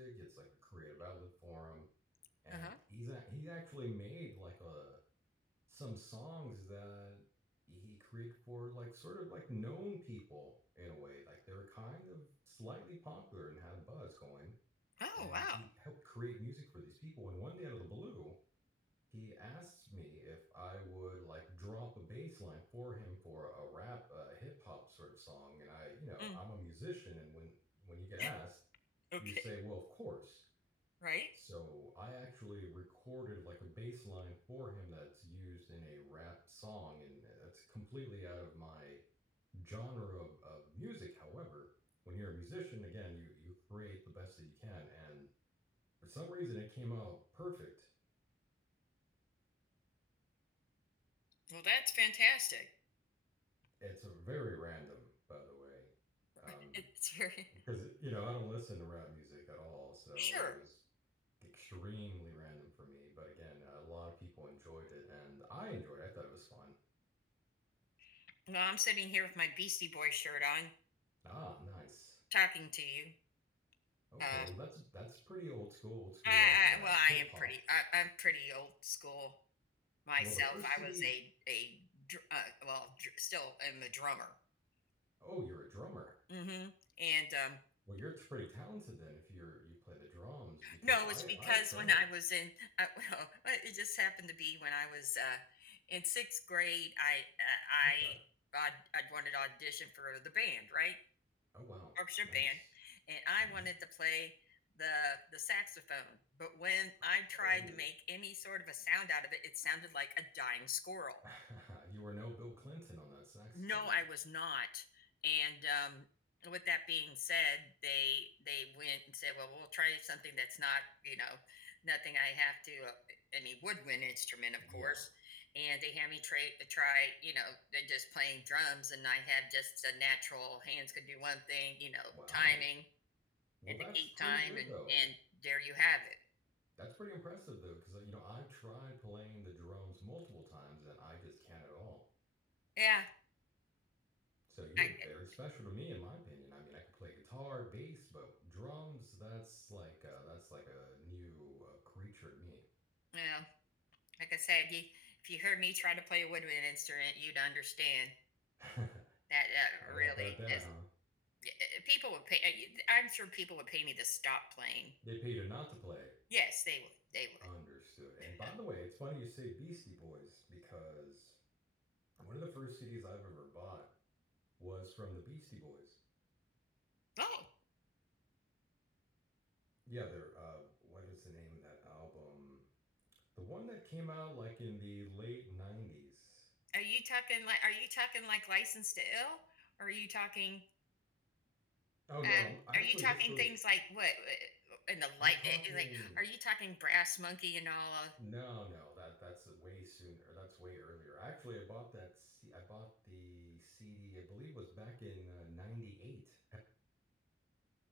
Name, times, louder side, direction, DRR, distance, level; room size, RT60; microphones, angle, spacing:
voice 1, 0.0-1.8 2.4-5.0 5.7-7.2 7.7-14.5 15.2-18.3 19.1-28.6 29.2-30.4 31.3-39.0 39.5-41.7 42.1-45.3 46.0-47.9 53.8-55.9 56.4-56.9 57.7-60.8 61.4-66.8 71.2-72.2 74.1-77.5 80.2-81.1 85.2-86.1 87.9-92.0 97.8-98.2 101.5-102.0 102.2-102.7 103.4-103.7 107.4-107.8 111.2-114.0 124.6-125.1 132.1-132.6 133.6-135.0 136.8-142.0 144.5-152.6 158.6-159.2 159.8-160.8 165.0-166.1 167.4-171.4 172.2-173.9 174.6-176.0 179.9-182.7 183.4-186.5 192.1-193.5 195.2-196.2 198.2-206.6, equal, 15° right, -1 dB, 5.5 m, -51 dB
voice 2, 15.0-15.6 26.2-26.4 28.2-28.3 29.1-29.2 31.0-31.3 51.5-52.6 56.7-57.5 60.2-60.5 68.5-70.7 72.3-73.1 74.2-74.5 76.2-79.3 80.1-81.2 81.5-81.8 82.1-84.3 86.3-86.7 87.0-87.6 90.6-98.2 98.5-101.0 102.0-104.3 104.8-111.2 113.5-114.8 115.2-116.0 116.4-122.9 123.3-132.8 133.9-135.1 135.4-136.1 142.8-143.1 144.8-144.9 153.1-153.4 154.2-158.1 159.3-160.6 161.4-164.9 166.3-166.9 167.1-167.4 168.2-168.5 177.2-177.4 186.7-189.4 189.8-190.6 192.2-192.4 192.7-198.1, left 7 dB, 55° left, 9 dB, 1.5 m, -37 dB
14.5 x 11.5 x 5.6 m, 0.41 s
head